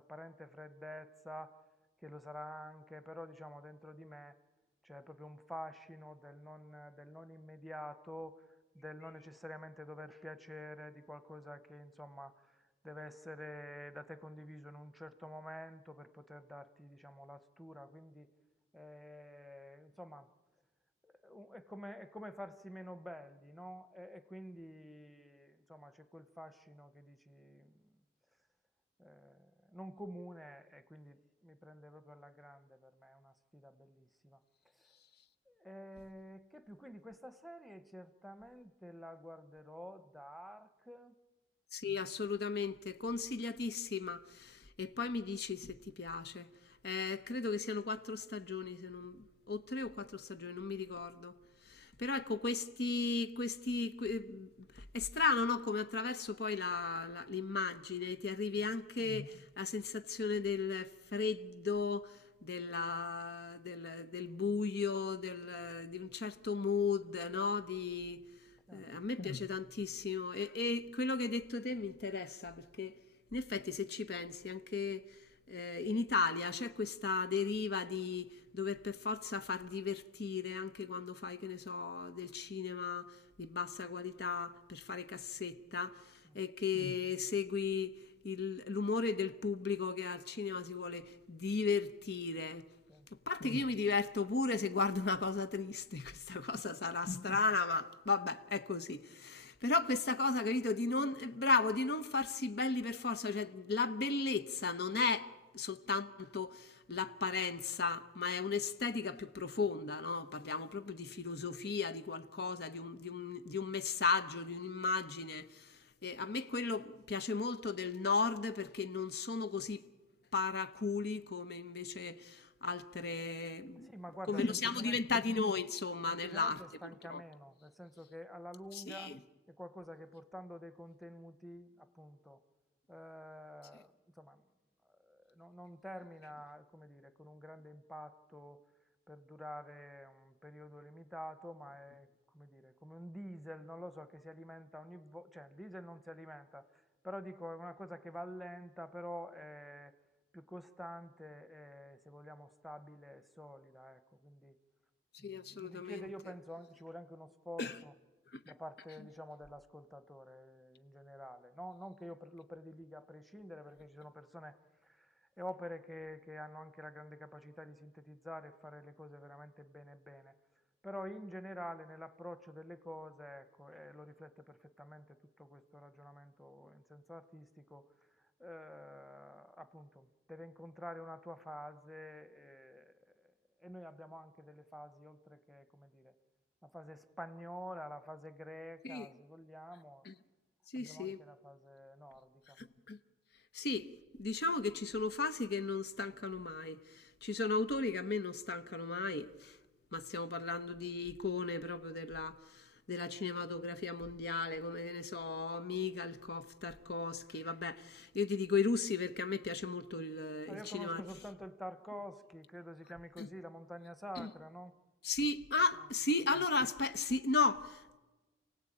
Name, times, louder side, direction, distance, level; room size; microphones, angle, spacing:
voice 1, 0.0-1.6 2.0-4.4 4.8-8.4 8.7-18.3 18.7-20.3 21.0-27.8 29.0-34.4 34.8-34.9 35.5-41.1 68.7-68.9 86.2-86.4 92.9-93.1 123.8-125.0 126.1-129.2 129.5-132.4 132.9-134.4 134.8-138.6 139.1-142.1 142.3-149.9 150.3-154.6 155.2-157.9 158.4-164.6 164.8-170.3 170.8-177.9 178.4-183.3 183.6-186.1 186.6-190.1 190.7-192.6 210.5-214.7, equal, ahead, 1.0 m, -49 dB
voice 2, 41.7-46.5 46.8-51.3 51.7-54.5 54.7-68.2 68.7-73.0 73.3-75.0 75.5-87.9 88.2-92.6 93.3-119.8 120.3-123.9 124.3-126.6 127.1-127.2 128.7-129.2 155.2-156.0 157.6-157.8 158.3-158.4 188.8-189.1 190.1-190.2 190.7-191.2 192.6-193.0 193.5-199.6 199.9-211.0 213.2-213.3 214.2-214.3 215.0-218.0, left 4 dB, 65° left, 1.0 m, -36 dB
28.5 x 17.5 x 8.8 m
head